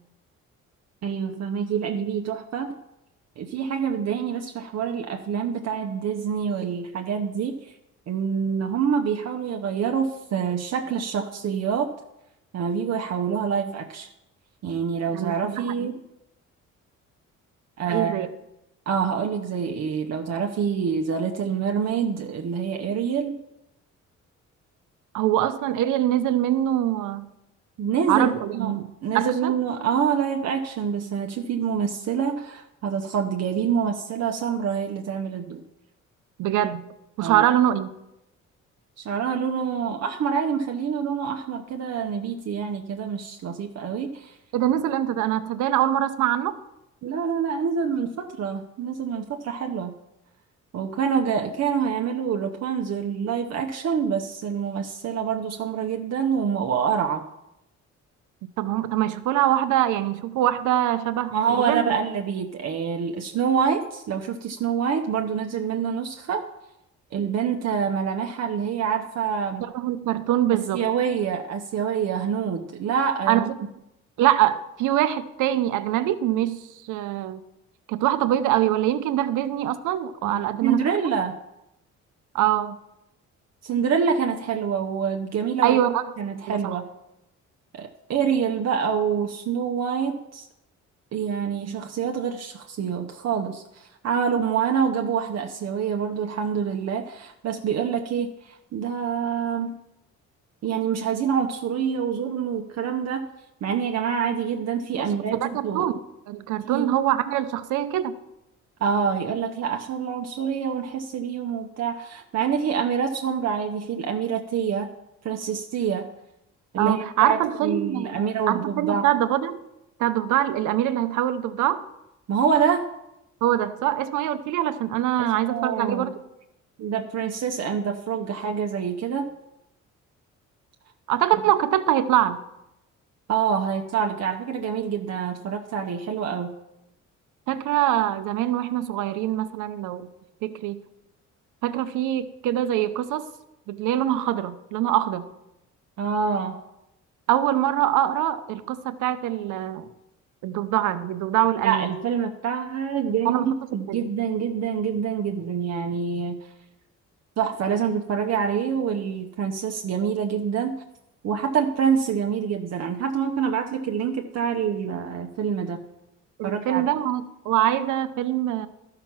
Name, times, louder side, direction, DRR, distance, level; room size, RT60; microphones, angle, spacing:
voice 1, 1.0-2.7 3.4-7.7 8.1-11.9 12.5-14.1 14.6-16.0 17.8-18.3 18.9-23.3 27.8-28.7 29.0-35.6 37.2-37.5 39.0-44.4 47.0-49.9 50.7-57.3 61.3-66.4 67.1-69.7 70.5-73.5 80.2-81.3 83.6-85.8 86.2-86.9 87.7-90.5 91.1-99.8 100.6-103.3 103.6-105.9 106.6-106.9 108.8-114.9 115.2-116.1 116.7-119.1 122.3-122.9 125.2-126.1 126.8-129.3 133.3-136.5 146.0-146.6 151.6-156.5 157.4-160.8 161.2-165.8 166.4-166.9, right 7 dB, 60° right, 3 dB, 0.9 m, -26 dB
voice 2, 15.1-15.9 17.9-18.3 25.1-27.3 28.1-28.9 29.1-29.5 36.4-36.8 37.2-37.9 44.5-46.6 58.4-61.3 61.7-62.0 69.7-70.8 73.3-73.5 74.2-77.4 77.9-80.9 82.3-82.8 85.6-86.0 86.5-86.8 105.0-106.0 106.3-108.1 116.8-119.6 120.0-121.8 123.4-126.1 131.1-132.4 137.5-140.1 140.4-140.8 141.6-143.3 143.7-145.3 147.3-149.9 150.4-151.9 153.2-153.5 153.9-154.0 166.4-168.7, right 12 dB, 90° right, 11 dB, 0.7 m, -24 dB
12.0 x 5.8 x 5.9 m, 0.87 s
cardioid pair, 90°, 30 cm